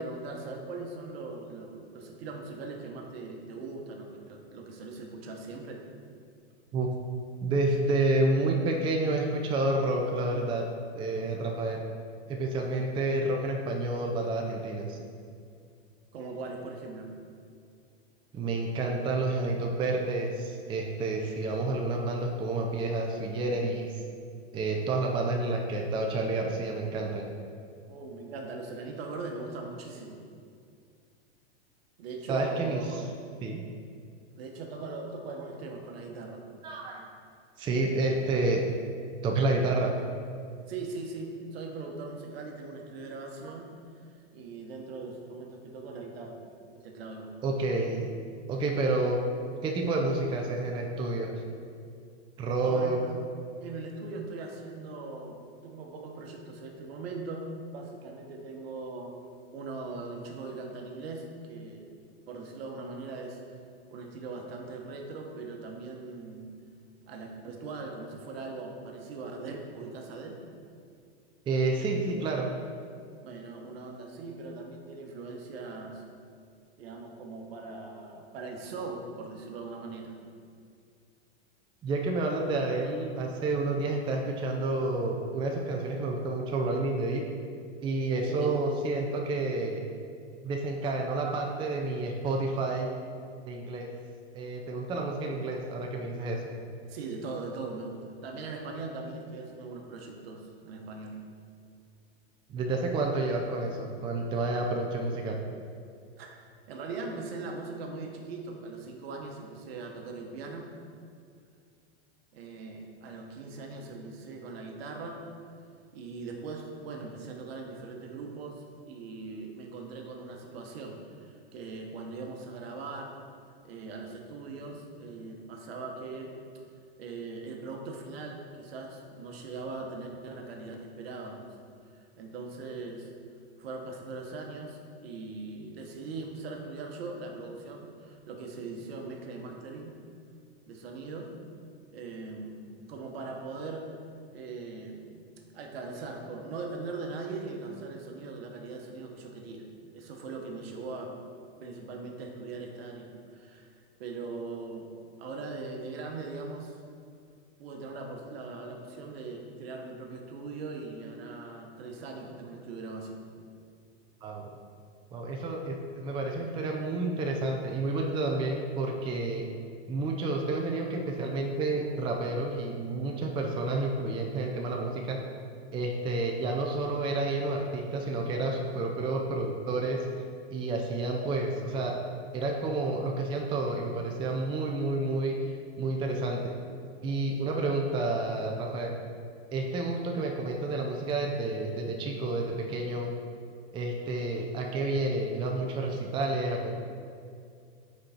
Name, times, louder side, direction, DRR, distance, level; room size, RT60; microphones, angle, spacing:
voice 1, 0.0-5.8 12.7-12.9 16.1-17.1 24.9-25.0 27.9-30.2 32.0-33.1 34.3-36.4 40.7-43.7 44.3-46.4 46.7-47.3 52.6-53.0 53.6-59.2 59.5-61.9 62.3-63.6 63.9-66.5 67.1-70.4 73.2-76.0 76.8-80.1 82.0-82.3 88.3-88.5 96.9-101.2 106.2-106.4 106.7-110.7 112.3-115.2 115.9-123.1 123.6-126.6 127.0-131.4 132.2-133.1 133.6-139.9 140.7-141.3 141.9-143.8 144.3-145.2 145.5-149.6 149.9-151.1 151.6-153.7 154.0-154.9 155.2-156.8 157.6-163.2, right 3 dB, 65° right, 2 dB, 1.1 m, -40 dB
voice 2, 7.4-10.6 10.9-11.8 12.3-15.0 18.3-23.9 24.5-27.3 32.3-32.8 33.4-33.6 36.6-37.1 37.6-38.6 39.2-39.9 47.4-48.1 48.5-49.2 49.6-51.3 52.4-53.0 71.5-72.5 81.8-87.2 87.8-89.8 90.4-92.9 93.5-93.9 94.3-96.4 102.5-105.4 164.2-164.5 165.1-169.5 169.9-175.2 175.7-180.1 180.5-182.0 182.3-185.5 185.8-186.5 187.0-189.0 189.5-193.1 193.7-196.7, right 2 dB, 15° right, 1 dB, 0.4 m, -29 dB
5.2 x 4.6 x 4.2 m, 2.3 s
hypercardioid pair, 120°, 32 cm